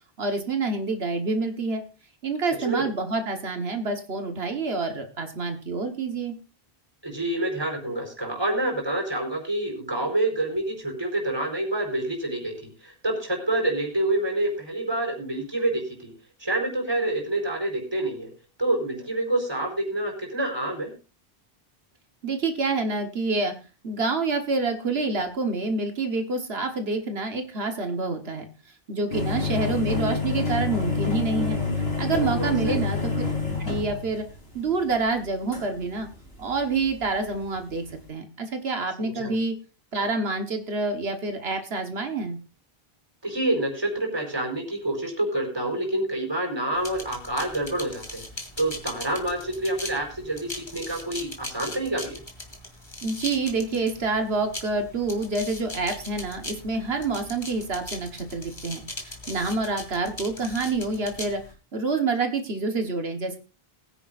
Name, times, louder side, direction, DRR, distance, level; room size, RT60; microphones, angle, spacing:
voice 1, 0.2-1.8 2.2-6.4 22.2-23.5 23.8-28.5 28.9-31.6 32.0-33.1 33.6-34.2 34.5-36.1 36.4-39.5 39.9-42.4 53.0-61.4 61.7-63.4, right 3 dB, 80° right, 6 dB, 1.7 m, -27 dB
voice 2, 7.0-16.1 16.4-18.3 18.6-20.9 32.2-32.8 39.0-39.3 43.2-48.2 48.6-52.2, right 1 dB, 25° right, 2 dB, 4.3 m, -27 dB
sound 1, 29.1-34.9 35.5-37.1 37.3-37.5 37.8-38.0, left 3 dB, 80° left, 4.3 m, -27 dB
sound 2, 46.8-61.5, left 1 dB, 25° left, 2.4 m, -40 dB
20.5 x 10.0 x 2.6 m, 0.32 s
omnidirectional pair, 1.0 m